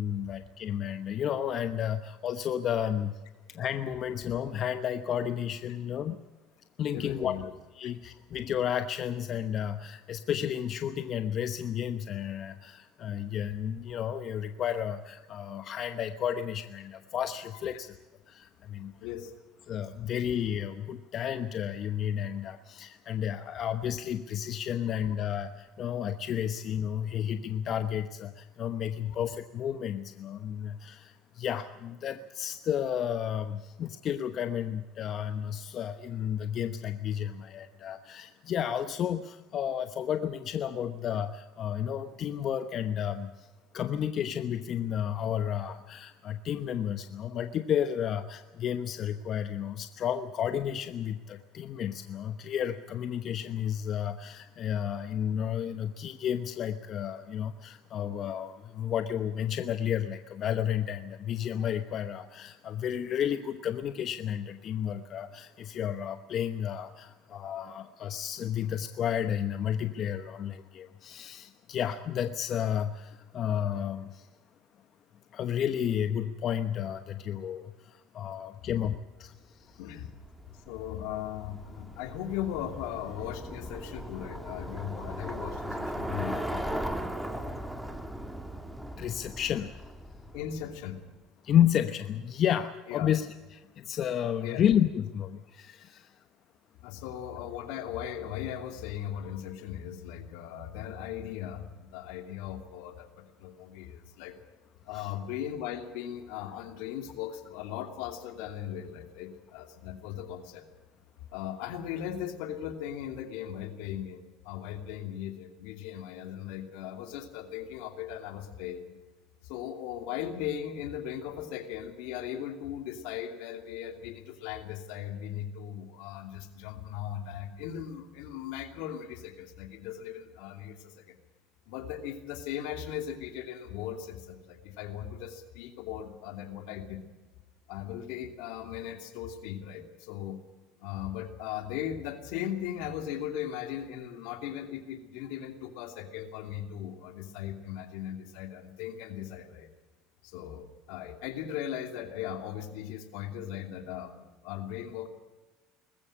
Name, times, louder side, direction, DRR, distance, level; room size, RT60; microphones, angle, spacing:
voice 1, 0.0-3.2 3.5-6.3 6.8-7.4 7.8-17.9 18.3-18.9 19.7-43.5 43.7-74.3 75.3-79.8 89.0-89.9 91.4-96.2 104.9-105.1, left 9 dB, 50° left, 9 dB, 1.0 m, -32 dB
voice 2, 6.9-7.5 7.8-7.9 19.0-19.3 79.8-80.1 80.5-87.1 90.3-91.0 92.9-93.1 94.2-94.6 96.8-104.4 104.8-110.6 111.3-118.9 119.4-131.2 131.7-137.1 137.7-140.4 140.8-149.7 150.2-155.1, left 10 dB, 75° left, 6 dB, 2.7 m, -38 dB
Bicycle, 79.9-90.8, equal, 5° right, 2.3 m, -38 dB
20.5 x 14.5 x 9.9 m, 1.2 s
supercardioid pair, 90°, 0 cm